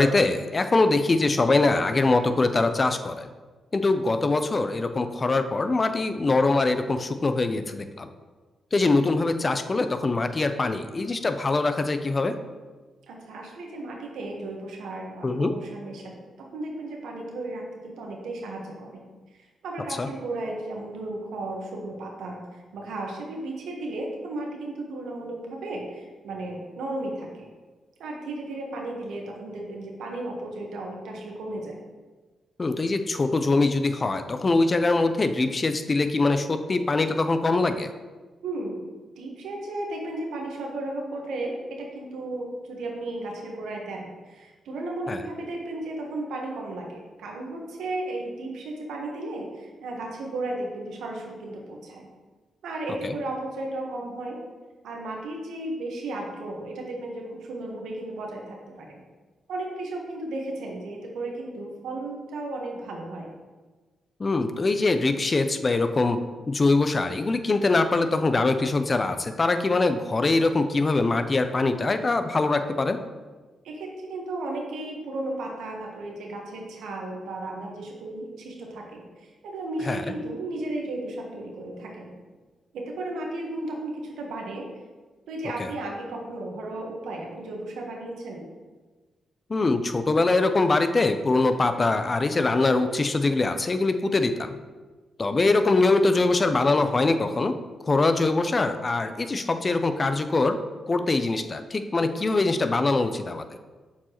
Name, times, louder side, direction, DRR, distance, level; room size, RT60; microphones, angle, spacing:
voice 1, 0.0-3.3 3.7-8.1 8.7-12.3 15.2-15.5 20.0-20.1 32.6-37.9 45.1-45.2 53.0-53.1 64.2-66.2 66.5-73.0 79.9-80.0 85.6-85.7 89.5-94.5 95.2-97.5 97.9-100.6 100.9-103.6, left 3 dB, 35° left, 9 dB, 0.5 m, -23 dB
voice 2, 13.1-16.2 16.5-19.0 19.3-27.5 28.0-31.8 38.4-38.8 39.2-52.1 52.6-54.4 54.8-59.0 59.5-63.3 73.6-82.1 82.7-84.6 85.3-88.5, right 2 dB, 85° right, 0 dB, 1.2 m, -34 dB
7.1 x 4.5 x 3.0 m, 1.3 s
cardioid pair, 65°, 0 cm